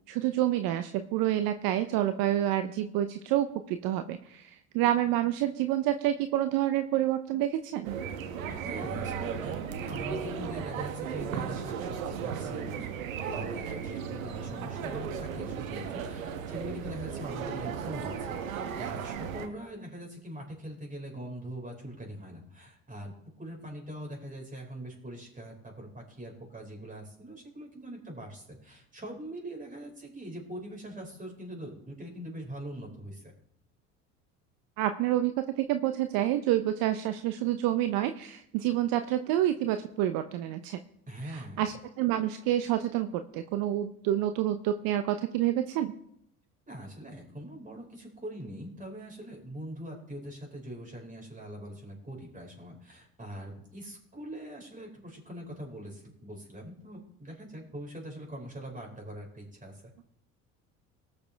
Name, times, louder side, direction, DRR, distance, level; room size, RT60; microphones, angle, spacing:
voice 1, 0.1-8.0 34.8-40.8 41.2-45.9, right 12 dB, 60° right, 9 dB, 0.8 m, -28 dB
sound 1, 7.8-19.5, right 7 dB, 85° right, 1.1 m, -35 dB
voice 2, 8.5-23.1 23.4-33.2 41.1-41.7 46.7-59.8, right 1 dB, 20° right, 0 dB, 5.0 m, -42 dB
19.0 x 6.9 x 3.4 m, 0.74 s
hypercardioid pair, 75°, 39 cm